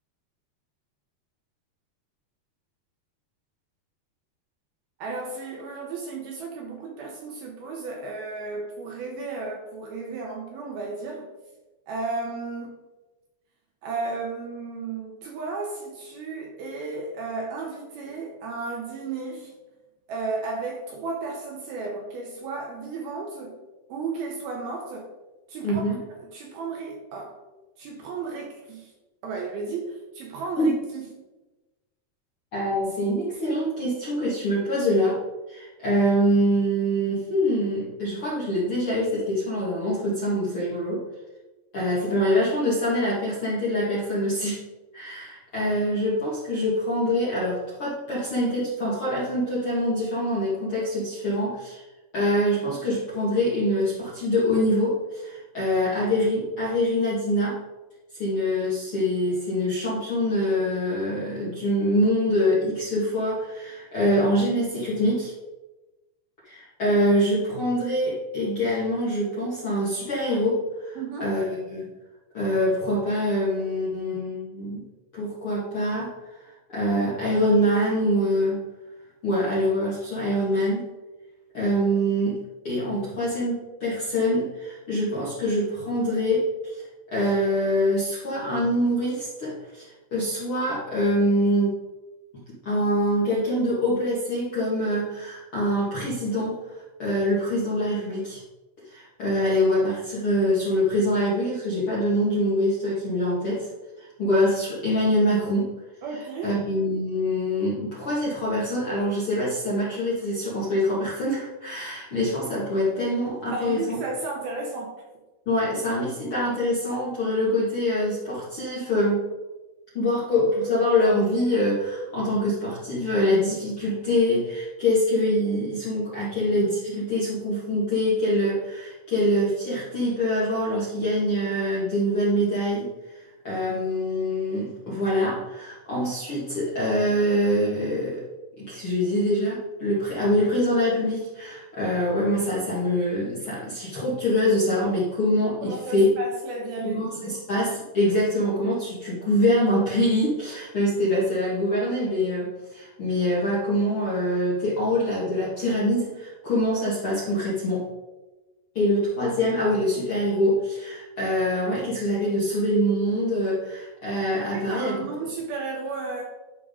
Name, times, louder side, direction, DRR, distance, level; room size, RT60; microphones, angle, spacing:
voice 1, 5.0-11.3 11.9-12.8 13.8-19.5 20.1-23.6 23.9-25.1 25.5-25.8 26.3-27.4 27.8-28.9 29.2-31.1 71.0-71.3 106.0-106.5 113.5-114.9 145.6-147.4 164.5-166.2, right 3 dB, 70° right, 0 dB, 2.5 m, -33 dB
voice 2, 25.6-26.0 30.6-30.7 32.5-35.2 35.5-41.0 41.7-44.6 44.9-51.8 52.1-57.6 58.2-65.3 66.4-71.9 72.3-74.8 75.1-76.1 76.7-78.6 79.2-80.8 81.5-86.8 87.1-91.8 92.6-98.4 98.8-103.7 104.0-105.7 106.4-114.0 115.4-119.3 119.9-138.2 138.6-146.1 146.8-157.9 158.7-165.1, equal, 50° left, -8 dB, 1.6 m, -24 dB
11.0 x 5.8 x 3.7 m, 1.1 s
omnidirectional pair, 5.2 m